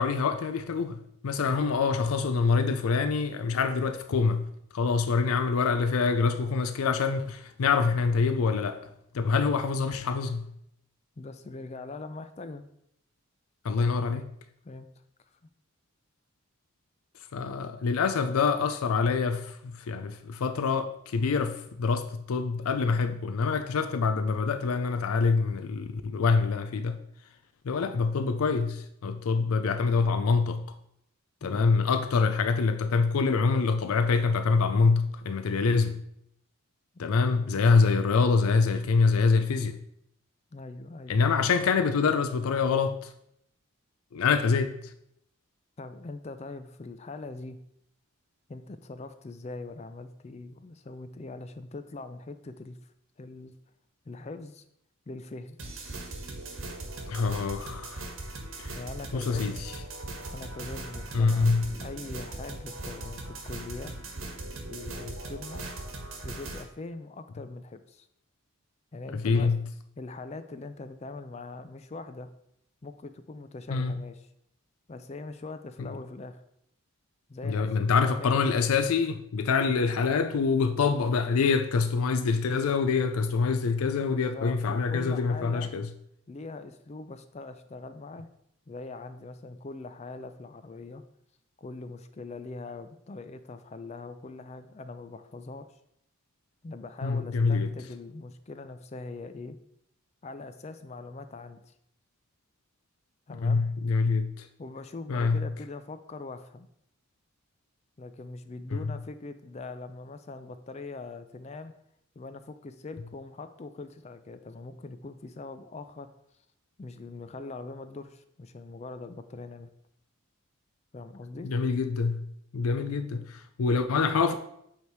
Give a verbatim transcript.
عليها وقت ما بيحتاجوها. مثلا هم اه شخصوا ان المريض الفلاني مش عارف دلوقتي في كوما، خلاص وريني يا عم الورقه اللي فيها جلاسكو كوما سكيل عشان نعرف احنا هنتيبه ولا لا. طب هل هو حافظها؟ مش حافظها. بس بيرجع لها لما يحتاجها. الله ينور عليك. فهمتك. فللاسف ده اثر عليا في في- يعني في فتره كبيره في دراسه الطب قبل ما احبه، انما انا اكتشفت بعد ما بدات بقى ان انا اتعالج من الوهم اللي انا فيه ده، اللي هو لا، ده الطب كويس، الطب بيعتمد دوت على المنطق. تمام، من اكتر الحاجات اللي بتعتمد، كل العلوم اللي الطبيعيه بتاعتنا بتعتمد على المنطق، الماتيرياليزم. تمام، زيها زي الرياضه، زيها زي الكيمياء، زيها زي الفيزياء. ايوه ايوه. انما عشان كانت بتدرس بطريقه غلط انا اتاذيت. طب انت طيب في الحالة دي انت اتصرفت ازاي، ولا عملت ايه، ولا سويت ايه علشان تطلع من حتة الف... ال- الحفظ للفهم؟ آه، يعني انا بص يا كبنت سيدي. انا كبنت مقتنع م- ان اي حاجة في في الكليات بتبقى بتبقى فهم اكتر من حفظ. يعني انت مثلا اكيد. الحالات اللي انت هتتعامل معاها مش واحدة، ممكن تكون متشابهة م- ماشي، بس هي مش واحدة في الاول وفي الاخر، زي يا- ما انت عارف القانون الحسبان. الاساسي بتاع الحالات، وبتطبق بقى ديت كاستمايزد لكذا، وديت كاستمايزد لكذا، وديت بالظبط، ينفع عليها كذا، وكل ودي ما ينفعلهاش حاجة كذا. ليها أسلوب أشت- أشتغل معاه. زي عندي مثلا كل حالة في العربية، كل مشكلة ليها طريقتها في حلها، وكل حاجة أنا ما بحفظهاش، أنا بحاول م- جميل جدا. أستنتج المشكلة نفسها هي إيه على أساس معلومات عندي. تمام. م- جميل جدا. وبشوف بعد كده معاك. أبتدي أفكر وأفهم. لكن مش بيدونا م- فكرة ده لما مثلا البطارية تنام يبقى أنا أفك السلك وأقوم حاطه وخلصت على كده. طب ما ممكن يكون في سبب آخر مش اللي مخلي العربية ما تدورش، مش مجرد البطارية نامت. فاهم قصدي؟ جميل جدا. جميل جدا. ولو انا حافظ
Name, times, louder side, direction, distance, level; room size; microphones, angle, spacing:
voice 1, 0.0-4.5 4.7-8.8 9.1-10.5 13.6-14.2 17.3-27.0 27.6-30.6 31.4-36.0 37.0-39.8 41.1-43.1 44.1-44.9 57.1-58.0 58.6-58.7 59.1-59.7 61.1-61.7 69.1-69.6 73.7-73.9 75.8-75.9 77.4-85.9 97.0-97.7 103.4-104.5 105.1-105.4 108.7-108.9 121.4-122.3 122.5-124.3, left 4 dB, 85° left, 0.4 m, -25 dB
voice 2, 11.2-12.6 14.6-14.9 15.3-15.4 17.3-17.5 31.4-31.7 37.3-37.5 40.5-41.1 45.8-47.6 48.5-52.9 53.2-53.5 54.1-54.6 55.1-55.6 58.7-59.7 60.3-61.5 61.8-63.9 64.7-65.6 66.2-68.1 68.9-69.5 70.0-72.3 72.8-74.3 74.9-76.4 77.3-78.4 84.0-85.7 86.3-88.3 88.7-91.0 91.6-95.7 96.6-99.6 100.2-101.7 103.3-103.7 104.6-106.7 108.0-111.7 112.2-116.1 116.8-119.7 120.9-121.5, left 3 dB, 30° left, 0.4 m, -42 dB
sound 1, 55.6-66.6, right 2 dB, 65° right, 1.2 m, -39 dB
8.0 x 3.4 x 4.6 m
head